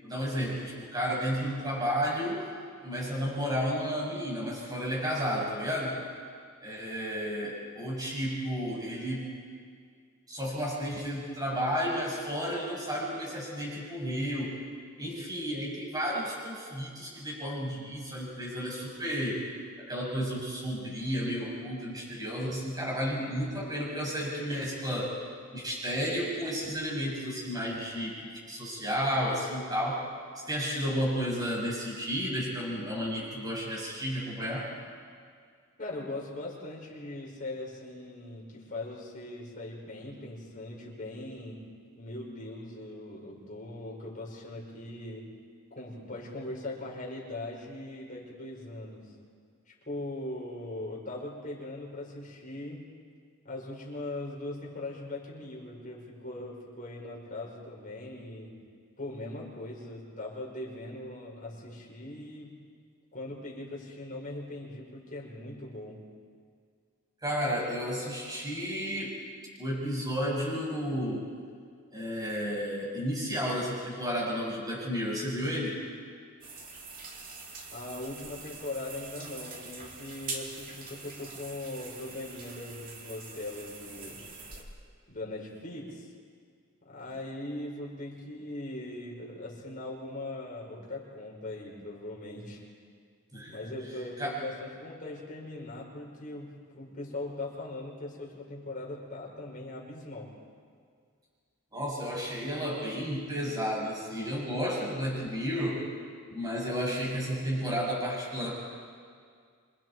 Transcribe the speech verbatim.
Dá um exemplo, tipo, o cara dentro do trabalho começa a namorar uma menina, mas quando ele é casado, tá ligado? É... Ou tipo, ele sofre um acidente dentro do trabalho, mas fora ele não sabe como esse acidente ocorreu. Enfim, aí tem vários conflitos que decorrem disso, a empresa ela é super, aquela coisa sombria, meio oculta, misteriosa, assim, cara, vale muito a pena, porque é uma série que mescla mistério com esses elementos, assim, mais de crítica social, assim, e tal. Você tem assistido alguma coisa nesse sentido? Acho que é uma linha que tu gosta de assistir, de acompanhar? Cara, eu gosto bastante de série assim que faz você sair bem pensante, bem, meu Deus, eu, eu tô, o que eu tô assistindo aqui com- pode conversar com a realidade daqui dois anos. Tipo, eu tava pegando pra assistir as últimas duas temporadas de Black Mirror, que ficou, ficou aí no atraso também. E, pô, mesma coisa, tava devendo assistir. Quando eu peguei pra assistir, não me arrependi porque é muito bom. Cara, eu assisti o episódio é, inicial dessa temporada nova de Black Mirror, você viu ele? A última temporada ainda não, tem que assistir porque eu tô com o programinha das duas telas do, da Netflix. Aí vou ter que assinar alguma outra conta aí, provavelmente. Mas eu tô, eu tô com Ca- bastante vontade de terminar porque o, o pessoal tá falando que essa última temporada tá também abismal. Nossa, eu achei ela bem pesada, assim. Eu gosto do Black Mirror, mas eu achei que essa temporada particular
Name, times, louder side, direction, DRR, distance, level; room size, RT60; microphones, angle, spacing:
voice 1, 0.0-2.4 2.8-6.0 6.6-9.3 10.3-14.6 15.0-19.5 19.8-25.2 25.5-30.0 30.5-34.7 67.2-69.2 69.6-71.2 71.9-75.8 93.3-93.6 94.2-94.4 101.7-105.8 106.3-108.5, equal, 20° right, -4 dB, 7.1 m, -32 dB
voice 2, 35.8-41.7 42.0-45.3 45.7-49.1 49.7-52.9 53.4-58.6 59.0-62.6 63.1-66.1 77.7-84.2 85.1-86.1 86.8-92.7 93.5-100.4, left 2 dB, 35° left, -3 dB, 5.3 m, -40 dB
sound 1, 76.4-84.6, right 4 dB, 40° right, 2.8 m, -44 dB
27.5 x 24.5 x 4.7 m, 2.1 s
head